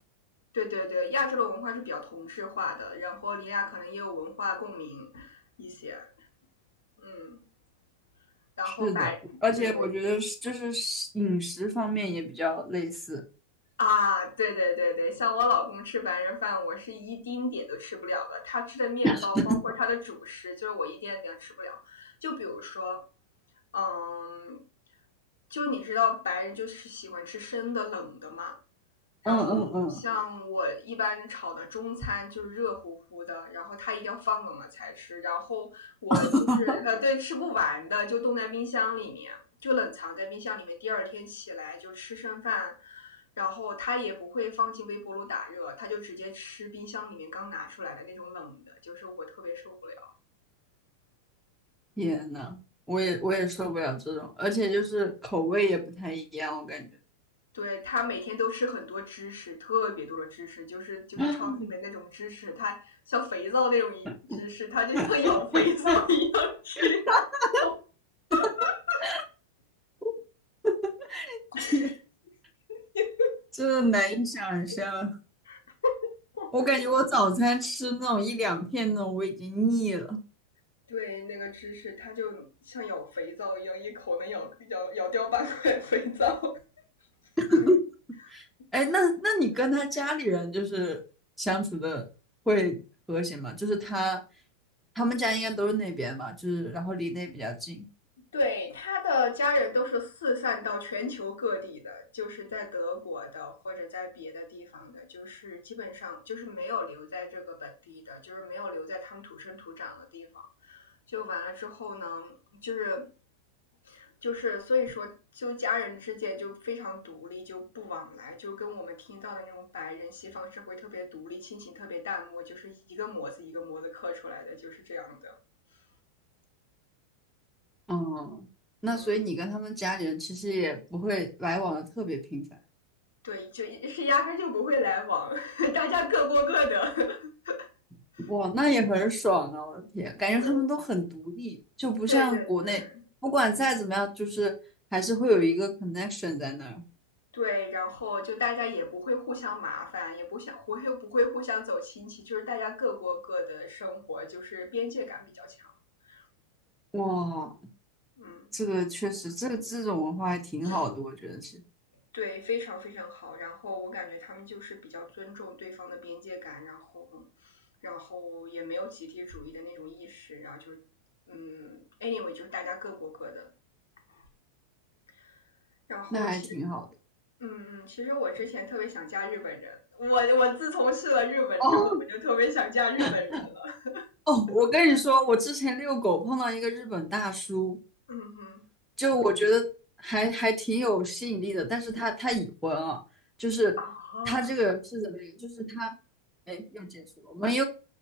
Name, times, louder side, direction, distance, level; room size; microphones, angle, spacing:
voice 1, 0.5-6.1 7.0-7.4 8.6-9.2 9.6-9.9 13.8-23.0 23.7-24.6 25.5-28.6 29.2-50.0 57.5-62.8 63.1-64.1 64.4-67.2 67.6-67.7 68.3-69.1 71.5-71.9 72.7-73.4 75.5-76.5 80.9-86.6 87.6-87.7 98.3-110.4 110.7-110.8 111.1-112.3 112.6-113.1 113.9-125.3 128.9-129.2 133.2-137.7 138.2-138.3 140.3-140.6 142.1-142.9 147.3-155.5 158.2-158.5 160.6-160.8 162.1-167.2 167.8-170.8 171.3-173.5 175.9-176.4 177.4-184.0 188.1-188.6 193.8-194.5, left 4 dB, 65° left, 1.0 m, -31 dB
voice 2, 8.6-9.1 9.4-13.2 19.0-19.4 29.2-30.0 36.1-36.8 52.0-52.6 52.9-56.9 61.2-61.7 64.3-64.4 64.9-66.0 66.8-67.2 67.5-67.6 68.3-68.4 69.0-69.2 70.0-70.1 70.6-71.4 71.7-71.9 73.6-75.1 76.5-80.2 87.4-87.8 88.3-88.4 88.7-91.0 91.4-92.0 92.5-92.8 93.1-94.2 95.0-97.8 127.9-128.5 128.8-132.4 138.2-142.8 143.2-144.5 144.9-146.8 156.9-157.5 158.5-161.6 176.1-176.9 181.6-182.0 183.0-183.4 184.3-187.8 189.0-189.6 190.0-193.0 193.4-193.8 194.3-195.9 196.5-197.7, equal, ahead, 1.1 m, -28 dB
6.0 x 2.6 x 3.1 m
figure-of-eight pair, 90°, 0 cm